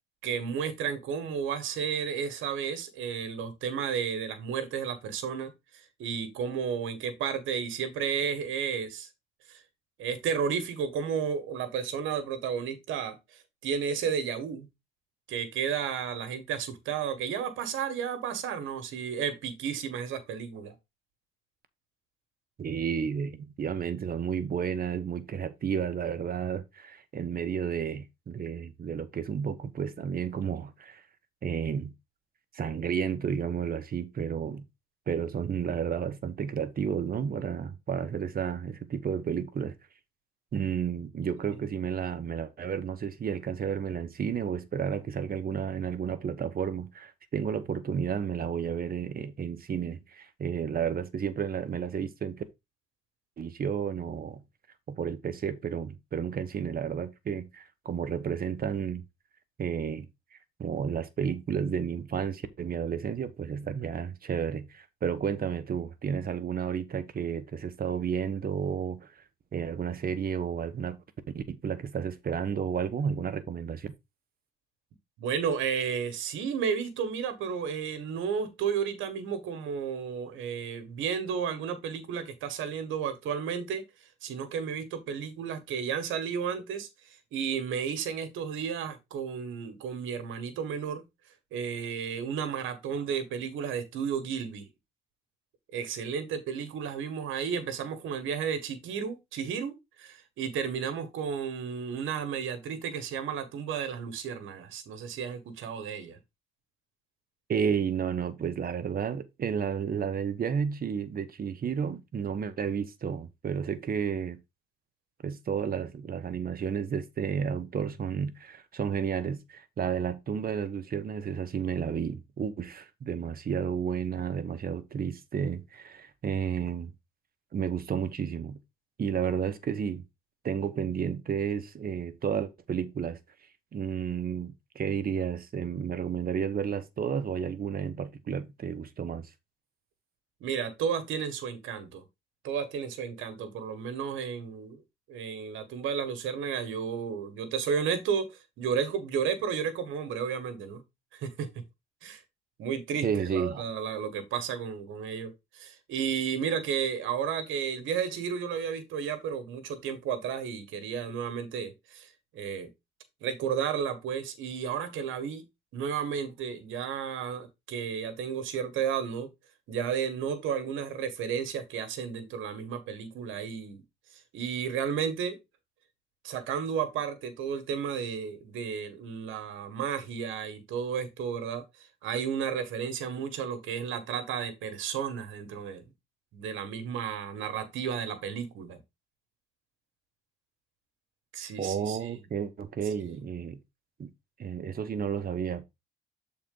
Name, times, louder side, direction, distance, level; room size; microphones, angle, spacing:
voice 1, 0.2-9.1 9.5-9.6 10.0-14.7 15.3-20.7 75.2-83.8 84.2-91.0 91.5-94.7 95.7-106.2 140.4-142.0 142.4-144.8 145.1-148.3 148.6-150.8 151.1-151.6 152.0-152.2 152.6-162.7 163.2-165.4 165.7-169.3 169.7-173.8 174.1-175.4 176.2-181.6 182.0-185.8 186.3-188.8 191.3-192.1 193.0-193.1, right 7 dB, 85° right, 1.4 m, -32 dB
voice 2, 22.6-31.0 31.4-31.9 32.5-34.6 35.1-39.7 40.5-52.4 53.4-54.4 54.9-59.0 59.6-60.1 60.6-69.2 69.5-71.0 71.3-73.9 107.5-114.4 115.2-126.9 127.5-128.6 129.0-130.0 130.4-133.2 133.7-139.3 153.0-153.6 191.6-193.6 194.0-194.1 194.4-195.6, right 7 dB, 50° right, 1.0 m, -32 dB
7.4 x 4.3 x 3.8 m
cardioid pair, 90°, 20 cm